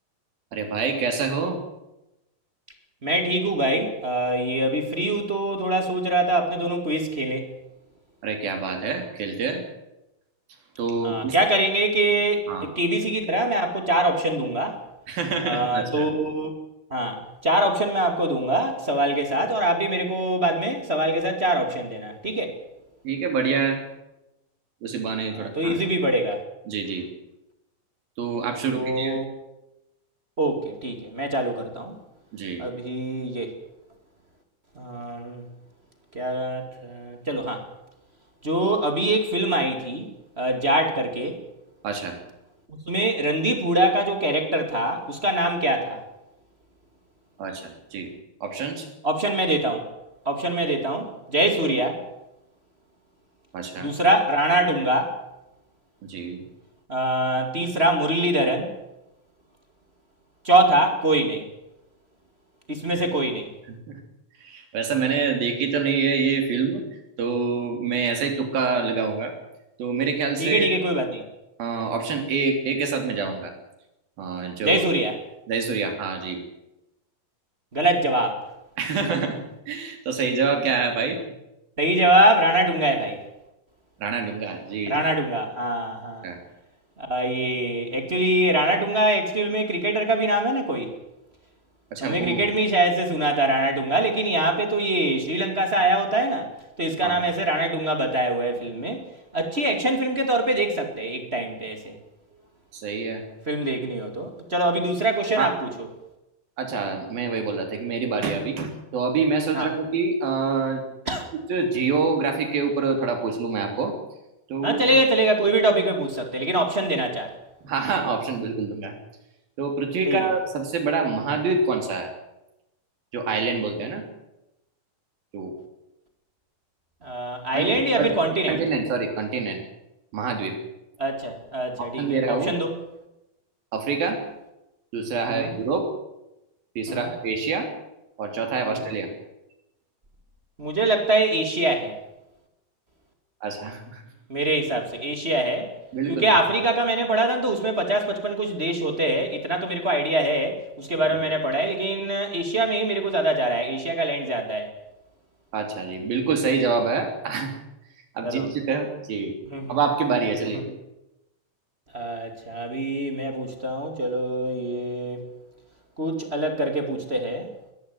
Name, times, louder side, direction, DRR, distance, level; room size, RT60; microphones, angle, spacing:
voice 1, 0.5-1.6 8.2-9.6 10.8-11.4 12.5-12.7 15.1-16.1 23.0-23.8 24.8-25.8 26.7-27.1 28.2-29.2 32.3-32.7 41.8-42.2 47.4-48.1 48.4-48.9 53.5-53.9 56.0-56.4 62.9-63.0 63.7-64.0 64.4-66.8 67.2-69.3 69.8-70.7 71.6-73.5 74.2-74.8 75.5-76.4 78.8-79.4 79.7-81.2 84.0-85.0 86.2-86.4 91.9-92.4 97.0-97.2 102.7-103.3 105.4-105.5 106.6-110.8 111.3-113.9 114.5-115.0 117.6-118.9 119.6-122.1 123.1-124.0 125.3-125.5 127.5-128.1 128.5-129.6 130.1-130.5 131.8-132.6 133.7-134.2 134.9-135.9 136.8-137.7 138.2-139.1 143.4-144.0 145.9-146.3 151.1-151.2 155.5-157.5 158.1-159.3 159.7-160.6, right 5 dB, 80° right, 5 dB, 5.1 m, -26 dB
voice 2, 3.0-7.5 11.0-14.8 15.4-16.6 16.9-22.6 25.3-26.4 28.7-29.3 30.4-32.0 32.6-33.5 34.8-35.4 36.1-37.6 38.4-40.1 40.4-41.4 42.7-46.0 49.0-49.9 50.3-52.0 53.8-55.2 56.9-58.7 60.4-61.5 62.7-63.5 70.4-71.2 74.6-75.2 77.7-78.4 81.8-83.2 84.9-86.3 87.0-90.9 92.0-96.5 96.8-99.0 99.3-101.9 103.5-105.9 109.5-109.7 111.1-111.3 114.6-117.3 120.1-120.3 127.0-128.6 131.0-132.7 135.3-135.5 136.9-137.1 138.6-138.8 140.6-142.0 144.3-145.7 146.1-154.7 158.2-158.5 159.5-159.8 161.9-165.3 166.0-167.5, right 1 dB, 20° right, 5 dB, 2.1 m, -24 dB
21.5 x 14.5 x 9.6 m, 0.93 s
omnidirectional pair, 4.1 m